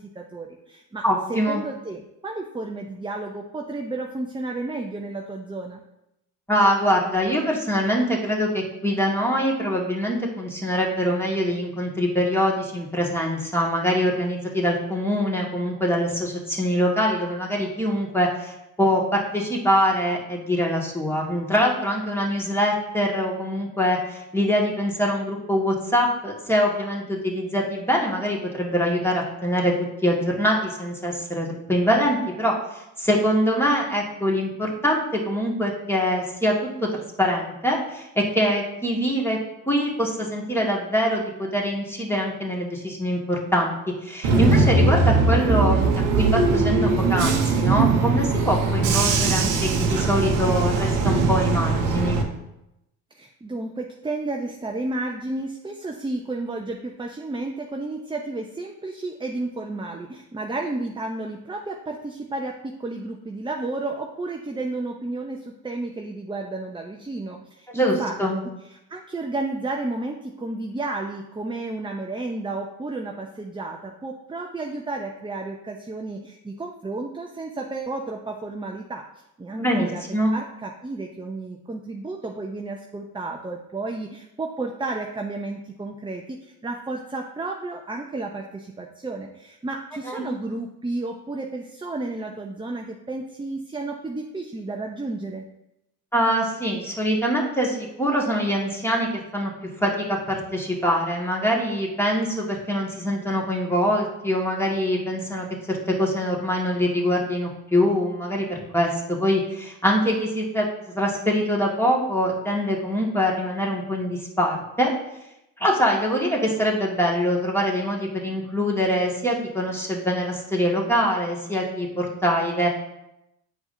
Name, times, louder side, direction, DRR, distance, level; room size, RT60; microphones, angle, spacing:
voice 1, 0.0-1.0 1.3-5.8 53.1-68.2 68.9-79.0 79.4-95.5, right 2 dB, 10° right, 2 dB, 0.7 m, -32 dB
voice 2, 1.0-1.6 6.5-29.7 30.0-39.4 39.7-43.7 44.0-52.2 67.7-68.4 79.6-80.4 90.0-90.3 96.1-99.5 99.8-110.7 110.9-114.9 115.6-122.7, equal, 5° left, -2 dB, 1.9 m, -24 dB
Bus / Engine, 44.2-52.2, right 3 dB, 80° right, 1.0 m, -20 dB
8.7 x 4.7 x 2.7 m, 0.87 s
hypercardioid pair, 60°, 42 cm